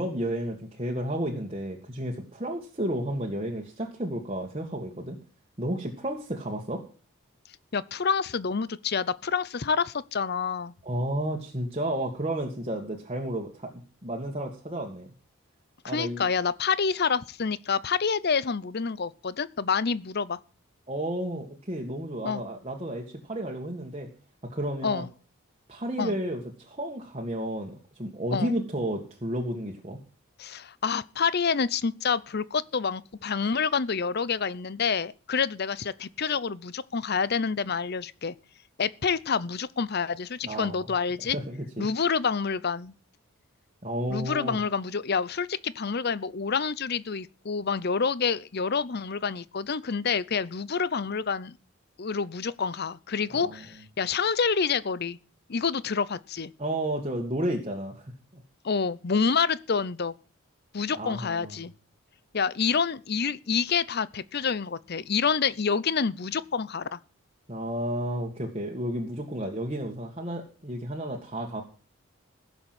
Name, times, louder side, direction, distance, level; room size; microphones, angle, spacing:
voice 1, 0.0-5.2 5.6-6.8 10.8-15.1 15.9-16.2 20.9-24.1 24.4-25.0 25.7-30.0 40.4-40.9 41.3-41.9 43.8-44.6 53.3-53.6 56.6-58.4 61.0-61.7 67.5-71.6, right 1 dB, 30° right, 1.9 m, -32 dB
voice 2, 7.7-10.7 15.8-20.4 22.2-22.4 24.8-25.1 26.0-26.1 28.3-28.5 30.4-38.3 38.8-41.4 41.8-42.9 44.1-51.6 52.0-55.2 55.5-56.5 58.6-60.1 60.7-61.7 62.3-67.0, left 5 dB, 50° left, 0.6 m, -28 dB
16.0 x 7.1 x 7.8 m
head